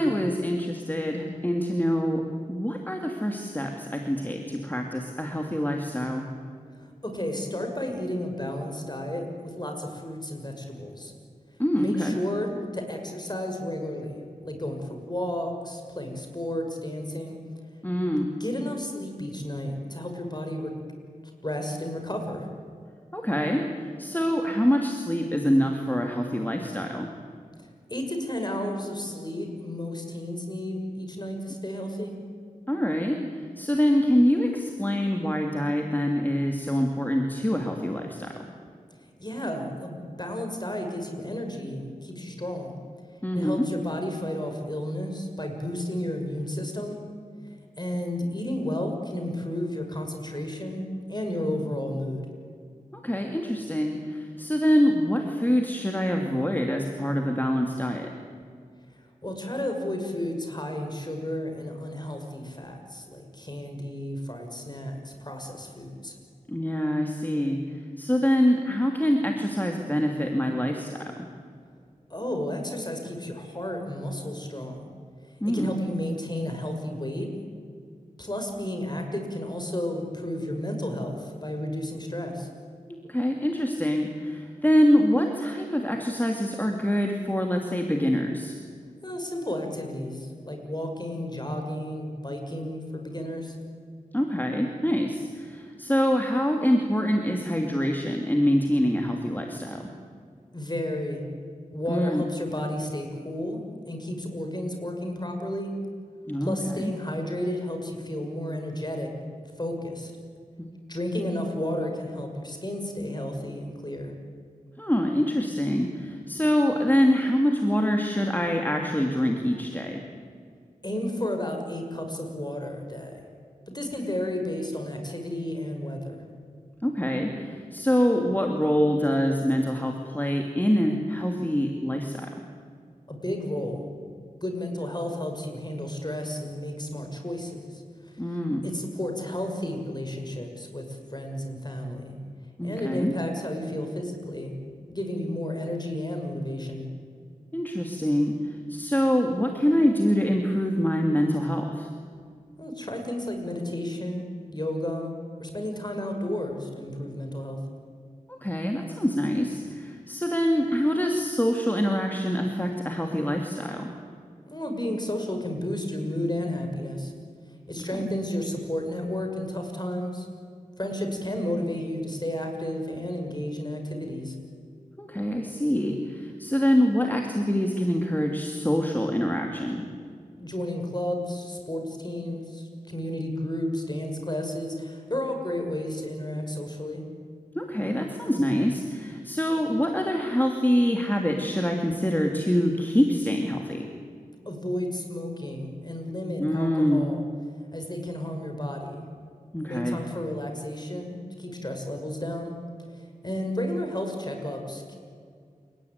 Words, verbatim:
I was interested in to know what are the first steps I can take to practice a healthy lifestyle? Okay, start by eating a balanced diet with lots of fruits and vegetables. Mm, Make okay. sure to exercise regularly, like going for walks, playing sports, dancing. Mm, Get enough sleep each night to help your body re- rest and recover. okay. So, how much sleep is enough for a healthy lifestyle? Eight to ten hours of sleep most teens need each night to stay healthy. All right. So, then can you explain why diet then is so important to a healthy lifestyle? Yeah, a balanced diet gives you energy, keeps you strong. It helps your Mm-hmm. body fight off illness by boosting your immune system. And eating well can improve your concentration and your overall mood. Okay, interesting. So, then what foods should I avoid as part of a balanced diet? Well, try to avoid foods high in sugar and unhealthy fats like candy, fried snacks, processed foods. Yeah, I see. So, then how can exercise benefit my lifestyle? Oh, exercise keeps your heart and muscles strong. It can help you Mm. maintain a healthy weight. Plus, being active can also improve your mental health by reducing stress. Okay, interesting. Then what type of exercises are good for, let's say, beginners? Uh, simple activities like walking, jogging, biking for beginners. Okay, nice. So, how important is hydration in maintaining a healthy lifestyle? Very. Water helps your Mm. body stay cool and keeps organs working properly. Plus, Okay. staying hydrated helps you feel more energetic, focused. Drinking enough water can help your skin stay healthy and clear. Oh, interesting. So, then how much water should I actually drink each day? Aim for about eight cups of water a day, but this can vary based on activity and weather. Okay. So, what role does mental health play in a healthy lifestyle? A big role. Good mental health helps you handle stress and make smart choices. It Mm. supports healthy relationships with friends and family. And it Okay. impacts how you feel physically, giving you more energy and motivation. Interesting. So, what can I do to improve my mental health? Well, try things like meditation, yoga, or spending time outdoors to improve mental health. Okay, that sounds nice. So, then how does social interaction affect a healthy lifestyle? Well, being social can boost your mood and happiness. It Okay. strengthens your support network in tough times. Friendships can motivate you to stay active and engage in activities. Okay, I see. So, then what activities can encourage social interaction? Joining clubs, sports teams, community groups, dance classes, they're all great ways to interact socially. Okay, that sounds nice. So, what other healthy habits should I consider to keep staying healthy? Avoid smoking and limit Mm, alcohol as they can harm your body. Make okay. time for relaxation to keep stress levels down. And regular health checkups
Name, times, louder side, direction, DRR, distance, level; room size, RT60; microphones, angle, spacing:
voice 1, 0.0-6.3 11.6-12.1 17.8-18.3 23.1-27.1 32.7-38.5 43.2-43.7 52.9-58.1 66.5-71.3 75.4-75.7 82.9-88.5 94.1-99.9 101.9-102.2 106.3-106.9 110.6-110.7 114.8-120.0 126.8-132.4 138.2-138.6 142.6-143.1 147.5-151.9 158.3-163.9 167.8-168.1 175.0-179.9 187.5-193.9 196.4-197.1 199.5-200.0, equal, 10° left, 2 dB, 3.0 m, -25 dB
voice 2, 6.8-11.1 11.7-17.4 18.0-18.1 18.4-20.7 21.4-22.5 27.6-32.1 39.2-42.8 43.3-47.0 47.8-52.3 58.9-66.1 72.1-74.9 75.4-77.3 78.2-82.5 89.0-93.6 100.5-101.2 101.7-105.7 106.4-109.1 109.6-110.1 110.9-114.1 120.8-123.3 123.7-126.2 133.1-133.8 134.4-138.2 138.6-142.2 142.6-144.5 144.9-146.9 152.6-155.1 155.4-157.6 164.5-167.1 167.7-170.3 170.8-174.4 180.4-187.0 194.4-197.2 197.7-199.0 199.6-202.5 203.0-205.0, left 1 dB, 30° left, 4 dB, 6.4 m, -32 dB
29.0 x 18.0 x 9.7 m, 2.1 s
cardioid pair, 45°, 14 cm